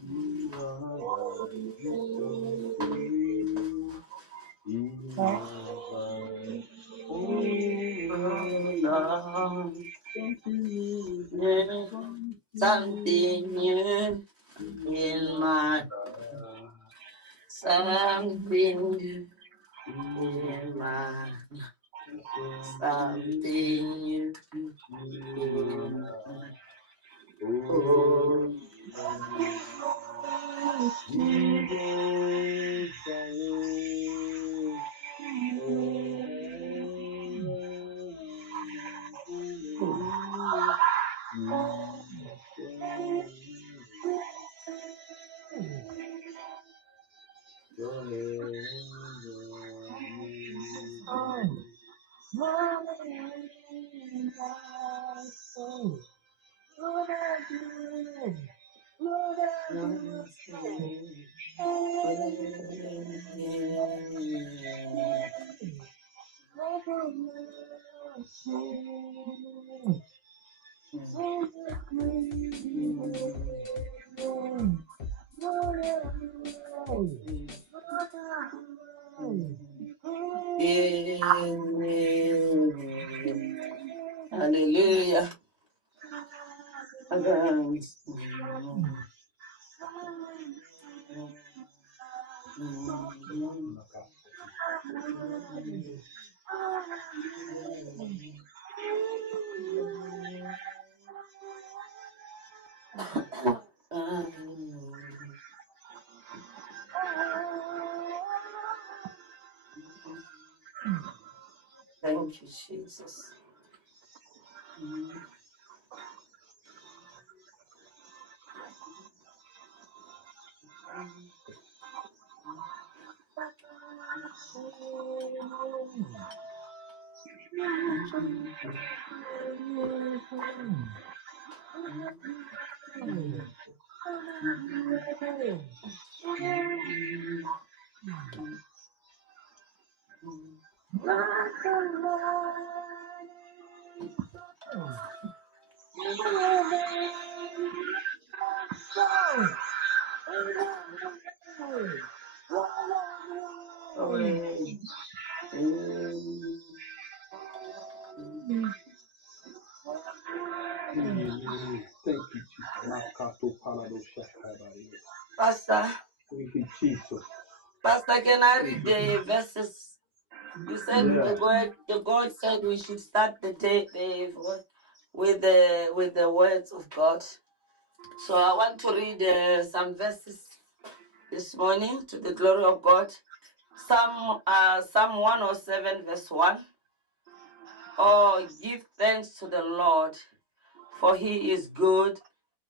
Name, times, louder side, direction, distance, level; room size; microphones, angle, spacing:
voice 1, 0.0-4.0 4.6-6.6 7.0-9.4 10.1-13.7 14.6-16.8 17.8-19.3 19.9-20.9 22.1-24.0 24.9-26.4 27.4-29.5 31.1-34.8 35.6-40.7 41.3-42.3 42.6-44.0 47.8-51.3 93.6-94.0 126.6-126.7 143.7-143.8 160.7-162.4 162.8-165.0 166.3-167.7 168.6-168.7 171.0-171.4, left 5 dB, 70° left, 0.5 m, -35 dB
voice 2, 0.9-3.4 4.1-4.5 5.2-8.9 9.3-9.5 9.8-10.3 11.0-11.1 16.5-16.6 16.9-17.3 18.1-18.2 19.7-20.7 21.2-21.3 21.9-22.8 23.1-23.3 23.7-24.0 24.8-25.9 26.3-28.1 28.9-46.8 47.1-56.1 56.7-74.8 75.4-82.6 82.9-84.5 86.0-87.5 88.2-89.1 89.4-91.6 91.9-93.4 94.3-100.8 101.1-103.2 104.3-104.4 104.9-110.5 110.7-111.8 113.2-113.4 114.1-115.3 115.9-116.2 116.6-117.2 118.0-122.1 122.4-126.7 127.1-138.9 139.4-139.5 140.9-145.2 145.9-162.3 162.6-163.1 164.2-164.5 164.8-165.4 167.3-167.4 168.7-169.2 170.3-171.4 174.4-174.6 178.0-178.3 181.0-181.4 183.7-183.9 187.3-188.1 190.8-191.0, right 10 dB, 75° right, 1.1 m, -36 dB
voice 3, 8.1-9.9 11.3-12.1 12.6-14.2 14.8-15.9 16.3-16.4 17.5-19.2 20.1-21.7 22.8-24.7 25.4-26.5 27.7-28.5 28.9-29.1 31.1-31.2 50.5-50.9 59.7-61.2 62.0-65.2 70.9-71.2 72.7-73.6 77.2-77.6 79.2-79.8 80.6-83.5 84.3-85.3 87.1-89.0 91.1-91.4 92.6-93.7 95.1-95.9 97.1-98.4 99.7-100.5 103.0-103.6 103.9-105.3 106.3-106.4 109.8-110.2 112.0-113.3 114.8-115.2 120.9-121.3 122.5-122.6 126.2-127.3 127.9-128.8 131.9-132.2 133.0-133.5 134.4-135.0 135.8-135.9 136.4-137.6 138.3-138.6 140.2-140.6 144.0-144.1 144.7-145.4 147.3-147.7 153.9-154.8 155.5-156.6 157.5-158.5 165.4-166.0 167.8-169.7 170.7-174.6 175.1-177.3 178.2-180.4 180.8-180.9 181.3-183.2 183.9-186.6 188.0-190.2 190.9-192.2, right 1 dB, 40° right, 1.0 m, -28 dB
sound 1, 71.7-74.3 74.6-77.6 77.9-78.1, left 2 dB, 40° left, 0.9 m, -39 dB
3.0 x 2.8 x 2.5 m
omnidirectional pair, 2.4 m